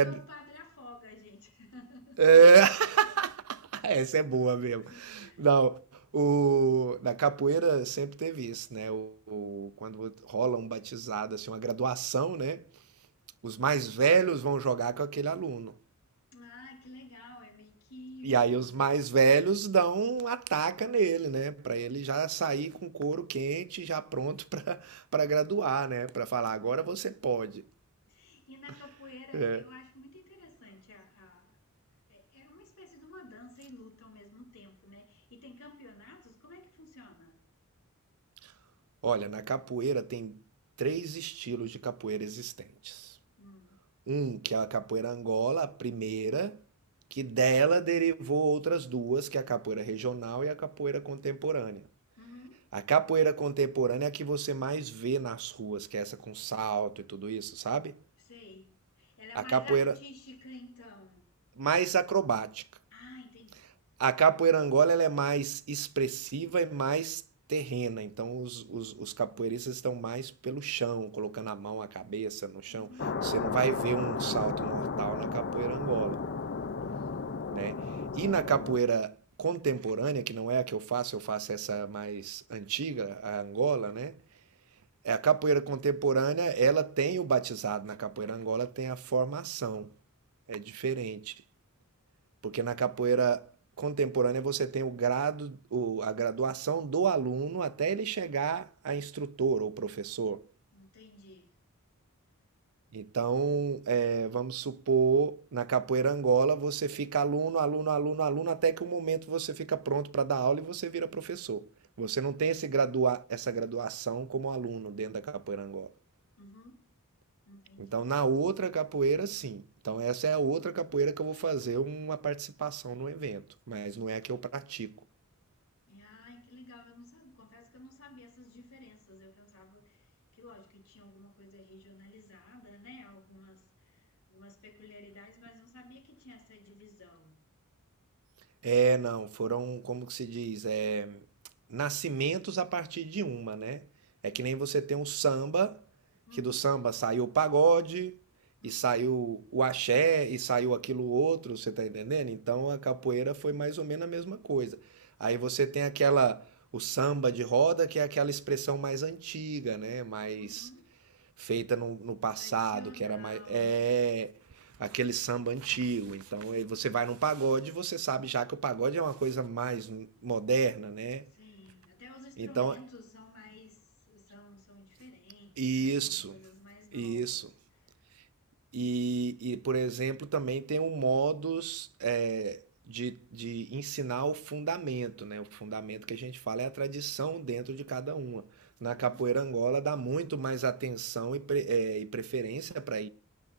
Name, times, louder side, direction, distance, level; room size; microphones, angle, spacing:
voice 1, 0.0-2.2 4.8-5.5 16.3-18.8 28.1-31.6 32.1-37.4 43.4-43.8 52.2-52.6 58.3-61.3 62.9-63.7 72.7-73.2 76.8-77.2 100.7-101.5 116.4-116.8 117.5-118.0 121.3-121.7 123.9-124.0 125.9-137.4 146.3-146.7 148.6-149.0 160.4-160.9 162.3-163.8 171.3-177.9 188.8-189.2, left 2 dB, 90° left, 3.6 m, -52 dB
voice 2, 2.2-5.8 6.1-12.6 13.4-15.8 18.2-27.6 29.3-29.6 39.0-40.4 40.8-43.1 44.1-46.6 47.1-51.8 52.7-58.0 59.4-59.9 61.6-62.6 64.0-67.2 67.5-72.9 73.2-76.2 77.5-77.8 78.2-84.2 85.0-89.9 90.5-91.3 92.4-93.5 93.8-100.4 102.9-111.7 112.0-115.9 117.8-124.9 138.6-141.2 141.7-143.9 144.2-145.8 146.4-148.2 148.6-154.8 155.2-156.5 156.7-160.7 161.4-164.3 164.8-171.3 172.4-172.8 175.6-176.4 176.9-177.5 178.7-182.6 182.9-188.5 188.8-193.1, right 6 dB, 85° right, 0.6 m, -29 dB
sound 1, 73.0-78.8, left 4 dB, 50° left, 0.6 m, -34 dB
23.5 x 10.5 x 2.7 m
head